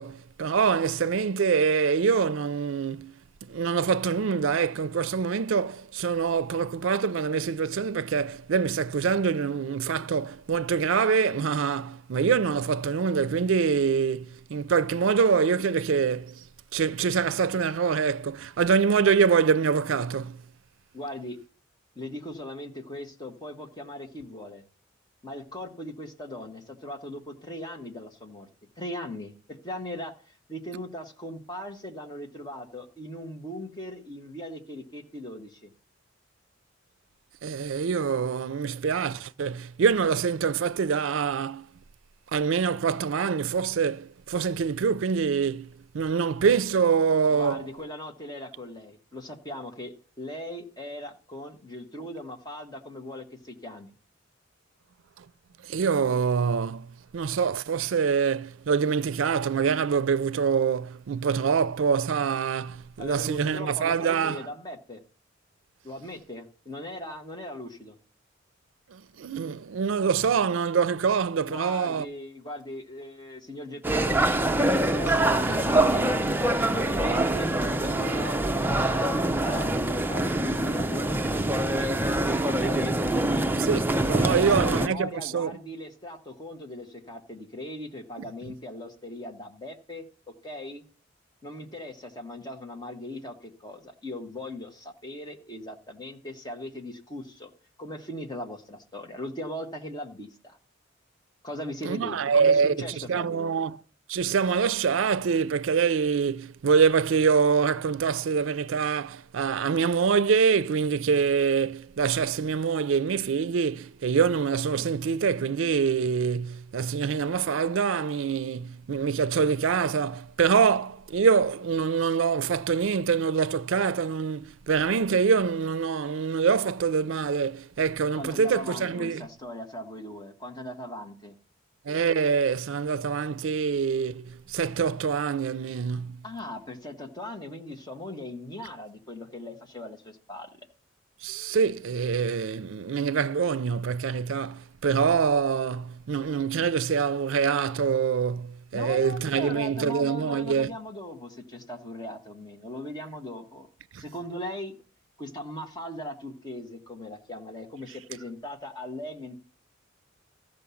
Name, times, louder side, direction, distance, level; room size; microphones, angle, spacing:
voice 1, 0.0-3.1 3.5-16.4 16.7-20.4 37.4-41.7 42.3-45.7 45.9-47.7 55.6-56.9 57.1-64.5 68.9-72.1 75.5-75.6 83.7-85.6 101.8-103.8 104.1-129.2 131.9-136.2 141.2-150.7 153.9-154.0, right 6 dB, 85° right, 0.4 m, -25 dB
voice 2, 20.9-21.4 21.9-24.6 25.2-28.5 28.8-35.7 47.3-53.9 63.0-65.0 65.8-68.0 71.5-81.9 82.5-83.4 84.1-90.0 90.4-90.8 91.4-97.5 97.8-100.6 101.4-103.6 128.1-131.3 136.2-140.7 148.7-153.7 154.0-154.8 155.2-159.4, left 1 dB, 20° left, 1.4 m, -39 dB
sound 1, 73.8-84.9, right 1 dB, 10° right, 0.5 m, -25 dB
14.5 x 5.4 x 7.0 m
head